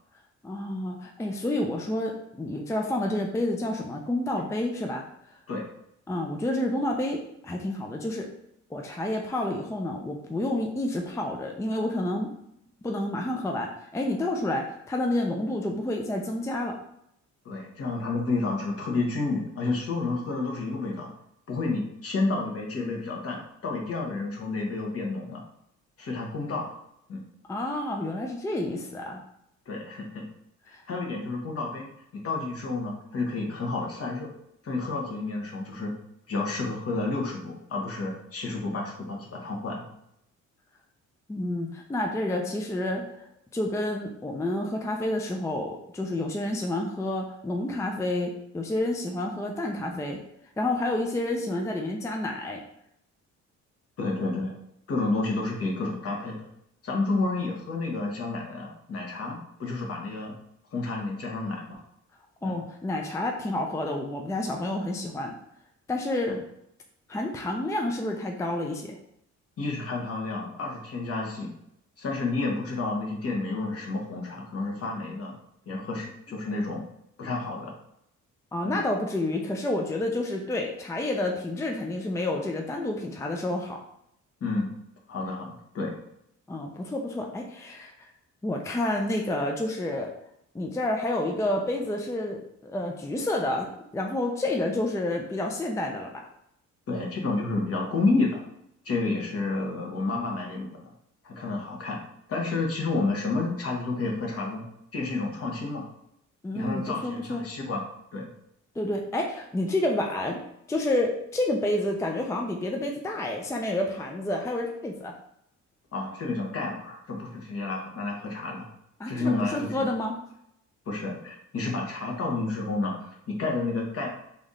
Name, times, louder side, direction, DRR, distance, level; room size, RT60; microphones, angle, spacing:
voice 1, 0.4-5.0 6.1-8.3 8.7-12.3 12.8-16.8 27.5-29.2 30.7-30.8 41.3-50.2 50.6-52.6 62.4-65.4 65.9-66.4 67.1-69.0 78.5-83.8 86.5-88.1 88.4-90.1 90.5-93.7 93.9-96.3 106.4-107.4 108.8-110.4 110.7-115.1 119.0-120.1, left 1 dB, 10° left, 2 dB, 0.4 m, -29 dB
voice 2, 17.4-21.1 21.5-25.4 26.0-26.8 27.1-27.2 29.7-30.2 30.9-34.3 34.6-35.9 36.3-39.8 54.0-54.5 54.9-56.5 56.8-60.3 60.7-61.8 62.4-62.6 66.3-66.4 69.6-71.5 72.0-75.4 75.7-76.8 77.2-77.7 78.6-78.8 84.4-84.7 85.1-85.9 96.9-98.4 98.8-100.7 101.2-102.0 102.3-104.6 104.9-105.8 106.5-107.8 108.1-108.3 115.9-118.7 119.1-119.9 120.9-124.1, left 3 dB, 50° left, -1 dB, 1.2 m, -30 dB
3.5 x 2.7 x 3.6 m, 0.76 s
cardioid pair, 90°, 30 cm